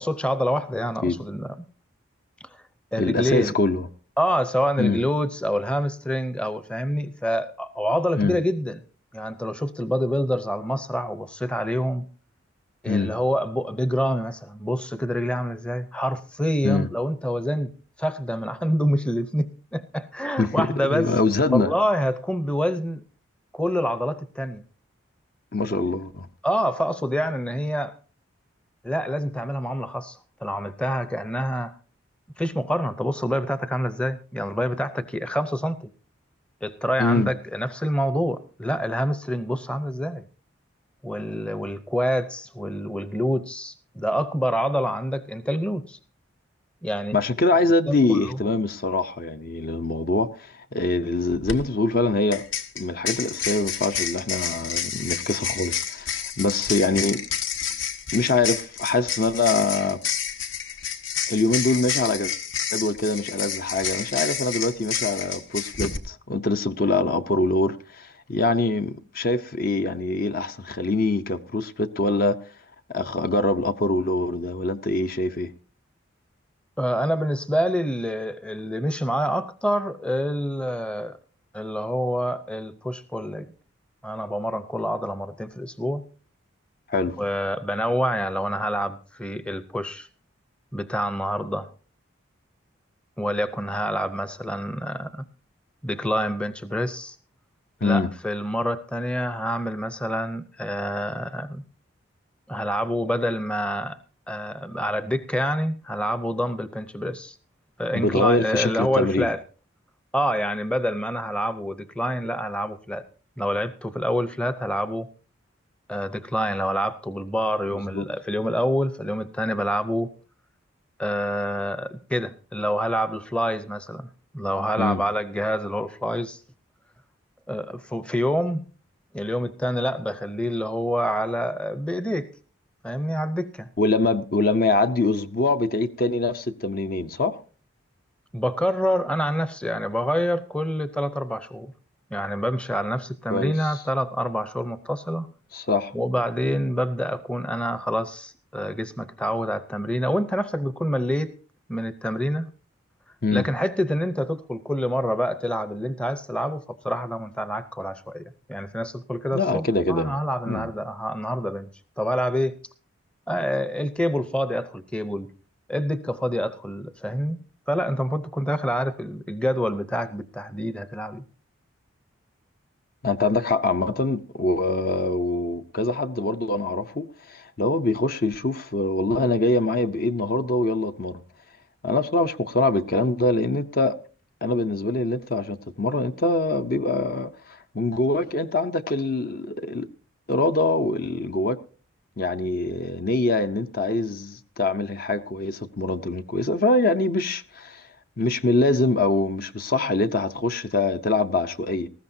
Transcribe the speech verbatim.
اقصدش عضله واحده، يعني اقصد ان الاساس كله اه سواء الجلوتس او الهامسترنج او فاهمني، ف او عضله كبيره مم. جدا. يعني انت لو شفت البادي بيلدرز على المسرح وبصيت عليهم اللي هو بيج رامي مثلا، بص كده رجليه عامله ازاي حرفيا. مم. لو انت وزنت فخده من عنده مش الاثنين واحده بس والله هتكون بوزن كل العضلات التانية ما شاء الله. اه فاقصد يعني ان هي لا لازم تعملها معامله خاصه. انت لو عملتها كانها مفيش مقارنه. انت بص الباي بتاعتك عامله ازاي، يعني الباي بتاعتك خمسة سم، التراي عندك نفس الموضوع، لا الهامسترنج بص عامله ازاي، وال والكوادز وال والجلوتس، ده اكبر عضله عندك انت الجلوتس. يعني عشان كده عايز ادي اهتمام الصراحه يعني للموضوع. زي ما انت بتقول فعلا هي من الحاجات الاساسيه ما ينفعش ان احنا نفكسها خالص. بس يعني مش عارف، حاسس ان انا اليومين دول ماشي على جدول كده مش ألذ حاجه. مش عارف، انا دلوقتي ماشي على بروس سبليت وانت لسه بتقول على ابر ولور. يعني شايف ايه، يعني ايه الاحسن، خليني كبرو سبليت ولا اجرب الابر ولور ده، ولا انت ايه شايف ايه؟ انا بالنسبه لي اللي مشي معايا اكتر اللي هو البوش بول ليج. انا بمرن كل عضله مرتين في الاسبوع. حلو. وبنوع، يعني لو انا هلعب في البوش بتاع النهارده وليكن هلعب مثلا بكلاين بنش بريس، لا مم. في المره الثانيه هعمل مثلا هلعبه بدل ما على الدكه، يعني هلعبه دمبل بنش بريس انكلاين اللي هو الفلات. اه يعني بدل ما انا هلعبه ديكلاين لا هلعبه فلات. لو لعبته في الاول فلات هلعبه ديكلاين. لو لعبته بالبار يوم ال... في اليوم الاول في اليوم الثاني بلعبه آه كده. لو هلعب الفلايز مثلا، لو هلعب م. على الجهاز اللي هو الفلايز آه في يوم، اليوم الثاني لا بخليه اللي هو على بايديك فاهمني على الدكه. ولما ولما يعدي اسبوع بتعيد تاني نفس التمرينين صح؟ بكرر انا عن نفسي، يعني بغير كل ثلاثة أربعة شهور، يعني بمشي على نفس التمرينه ثلاث أربع شهور متصله صح. وبعدين ببدا اكون انا خلاص جسمك اتعود على التمرينه، وانت نفسك بتكون مليت من التمرينه. مم. لكن حته ان انت تدخل كل مره بقى تلعب اللي انت عايز تلعبه، فبصراحه ده منتهى العك والعشوائيه. يعني في ناس تدخل كده لا كده كده انا هلعب النهارده النهارده بنش. طب هلعب ايه؟ آه الكيبل فاضي ادخل كيبل، الدكه فاضيه ادخل، فاهمني؟ فلا انت المفروض تكون داخل عارف الجدول بتاعك بالتحديد هتلعب ايه. انت عندك حق عامة، و- وكذا حد برضو انا اعرفه اللي هو بيخش يشوف والله انا جاية معايا بايه النهاردة ويلا اتمرن. انا بصراحة مش مقتنع بالكلام ده، لان انت انا بالنسبة لي اللي انت عشان تتمرن انت بيبقى من جواك، انت عندك ال- الارادة والجواك يعني نية ان انت عايز تعمل حاجة كويسة، تتمرن تمرين كويسة. فيعني مش مش من اللازم او مش بالصح اللي انت هتخش تع- تلعب بعشوائية.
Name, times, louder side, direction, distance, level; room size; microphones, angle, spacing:
voice 1, 0.0-1.5 2.9-3.5 4.2-8.8 9.1-12.0 12.8-17.7 18.0-21.1 21.4-23.0 23.5-24.6 26.4-27.9 28.8-31.7 32.4-35.9 36.6-40.2 41.0-46.0 46.8-47.2 47.9-48.4 76.8-81.2 81.5-83.5 84.0-86.0 87.2-90.1 90.7-91.7 93.2-95.2 95.8-97.2 97.8-101.6 102.5-104.0 104.3-107.4 107.8-109.4 110.1-113.0 113.4-115.1 115.9-120.1 121.0-124.1 124.3-126.4 127.5-128.7 129.1-132.3 132.8-133.7 138.3-141.7 142.1-145.3 145.9-151.3 151.7-152.5 153.3-161.7 162.0-162.6 163.3-165.3 165.7-167.4 167.7-171.2, equal, 5° left, 0.6 m, -26 dB
voice 2, 3.0-3.9 4.8-5.0 8.2-8.4 12.9-13.1 16.6-16.9 20.4-21.7 25.5-26.3 37.0-37.3 47.1-52.5 52.8-57.2 58.1-60.0 61.3-62.3 62.7-72.4 72.9-75.5 86.9-87.2 97.8-98.1 107.9-109.3 117.7-118.1 124.8-125.0 133.8-137.4 143.3-143.7 145.5-145.9 153.2-153.5 159.3-160.1 160.5-160.7 173.0-181.2 181.8-183.9 184.4-189.9 190.3-191.6 192.2-197.9 198.2-201.9, left 2 dB, 45° left, 0.6 m, -24 dB
sound 1, 51.3-51.6 52.3-66.0, left 8 dB, 65° left, 1.2 m, -29 dB
19.0 x 15.0 x 2.7 m
head